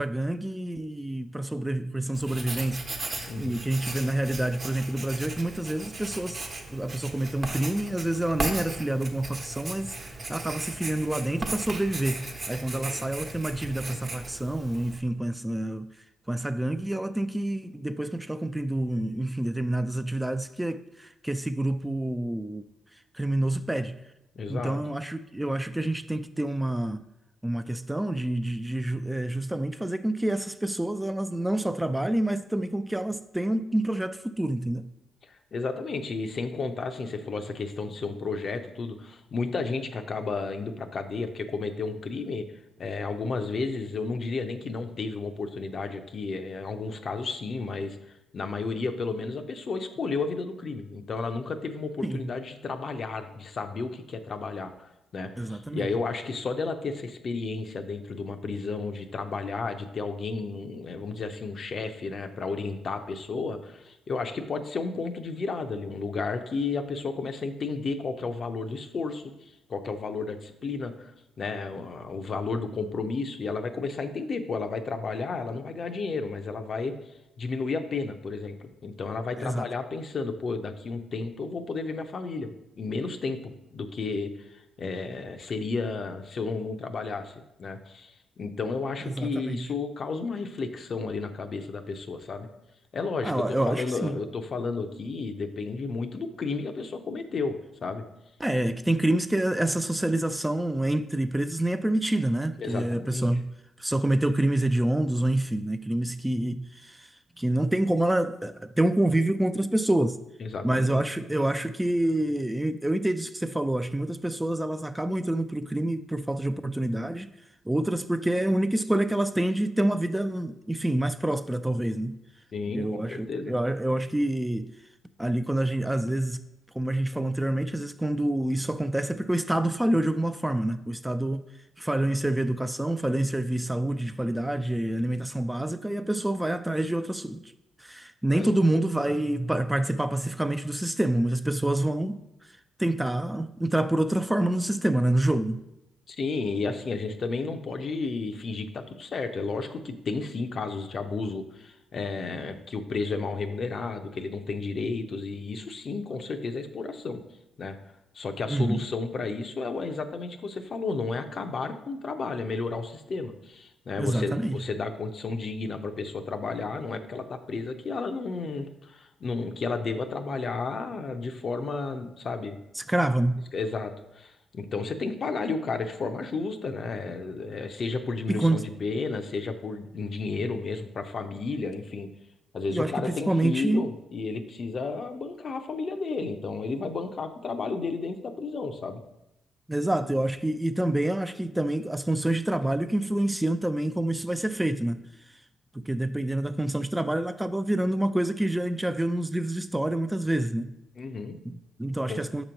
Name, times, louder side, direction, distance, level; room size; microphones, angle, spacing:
voice 1, 0.0-6.4 6.7-15.9 16.3-22.6 23.1-24.0 24.5-27.0 27.4-34.9 52.0-52.3 55.4-55.9 79.4-79.7 89.0-89.7 93.2-94.2 98.4-107.1 107.4-110.2 110.6-117.3 117.7-122.2 122.7-124.7 125.2-126.4 126.7-131.4 131.8-137.5 137.8-142.2 142.8-145.6 158.5-158.8 164.0-164.7 172.8-173.5 178.3-178.7 182.7-183.9 189.7-195.0 195.7-200.8 201.5-202.4, right 1 dB, 10° right, 0.3 m, -27 dB
Writing, 2.1-15.0, right 2 dB, 40° right, 1.0 m, -37 dB
voice 2, 3.2-3.6 12.7-13.0 24.3-24.8 35.2-42.5 42.8-48.0 48.3-69.3 69.7-71.1 71.4-77.0 77.4-82.5 82.8-87.3 87.6-92.5 92.9-97.6 97.8-98.0 102.6-103.3 110.4-111.0 122.5-123.6 138.4-138.5 146.1-157.2 157.6-157.8 158.1-172.6 173.5-182.1 182.5-189.0 201.0-201.4 202.1-202.4, left 4 dB, 55° left, 0.6 m, -32 dB
6.5 x 3.0 x 5.1 m
supercardioid pair, 60°, 0 cm